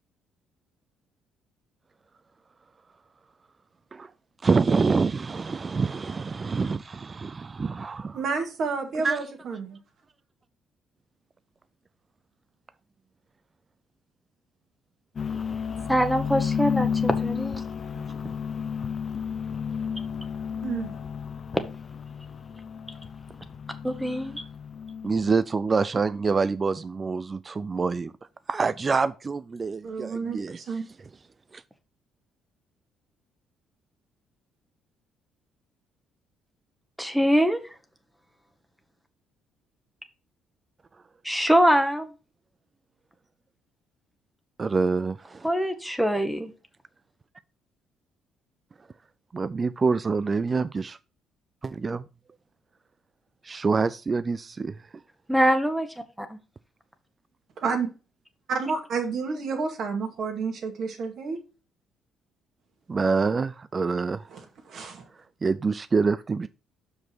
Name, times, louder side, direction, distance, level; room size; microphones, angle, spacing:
voice 1, 4.4-8.2 9.0-9.2 17.9-18.0 25.0-28.1 28.5-30.6 31.5-31.6 44.6-45.5 49.3-51.0 51.6-52.0 53.4-54.8 62.9-64.3 65.4-66.5, right 4 dB, 35° right, 0.4 m, -26 dB
voice 2, 8.1-9.8 20.6-20.9 29.8-30.8 57.6-57.9 58.5-61.4 64.3-64.4 64.7-65.0, right 5 dB, 60° right, 2.1 m, -30 dB
sound 1, 15.2-25.4, left 7 dB, 45° left, 0.8 m, -32 dB
voice 3, 15.9-17.6 23.8-24.4 37.0-37.6 41.2-42.1 45.4-46.5 55.3-55.9 56.2-56.4, equal, 5° right, 1.2 m, -23 dB
6.0 x 5.2 x 4.6 m
supercardioid pair, 70°, 0 cm